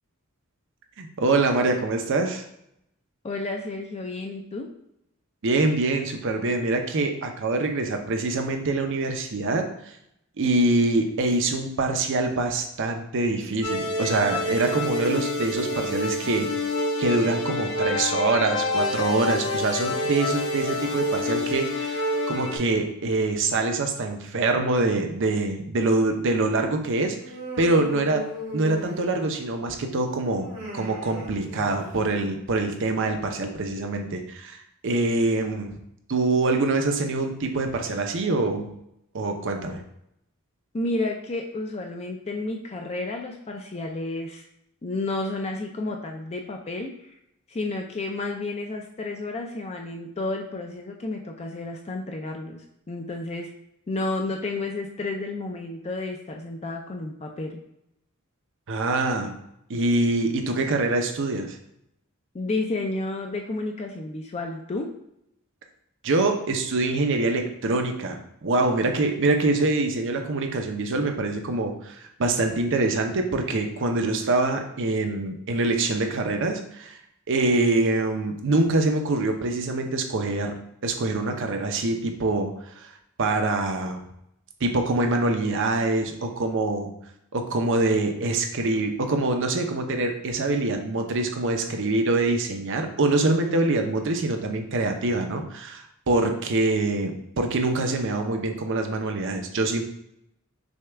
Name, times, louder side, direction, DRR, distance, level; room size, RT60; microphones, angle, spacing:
voice 1, 1.0-2.4 5.4-9.7 10.4-16.5 17.0-27.2 27.6-28.2 28.5-34.6 34.8-35.8 36.1-38.7 39.1-39.8 58.7-59.3 59.7-61.6 66.0-77.0 77.3-80.5 80.8-82.9 83.2-84.0 84.6-86.9 87.3-99.8, right 2 dB, 60° right, 5 dB, 0.6 m, -25 dB
voice 2, 3.2-4.7 40.7-44.4 44.8-47.1 47.5-53.5 53.9-57.6 62.3-64.9, left 2 dB, 30° left, 2 dB, 0.4 m, -31 dB
sound 1, 13.6-22.6, left 1 dB, 80° left, 1.4 m, -27 dB
Human voice, 27.2-29.5 30.3-32.2, equal, 85° right, 1.7 m, -37 dB
6.3 x 2.3 x 3.4 m, 0.77 s
head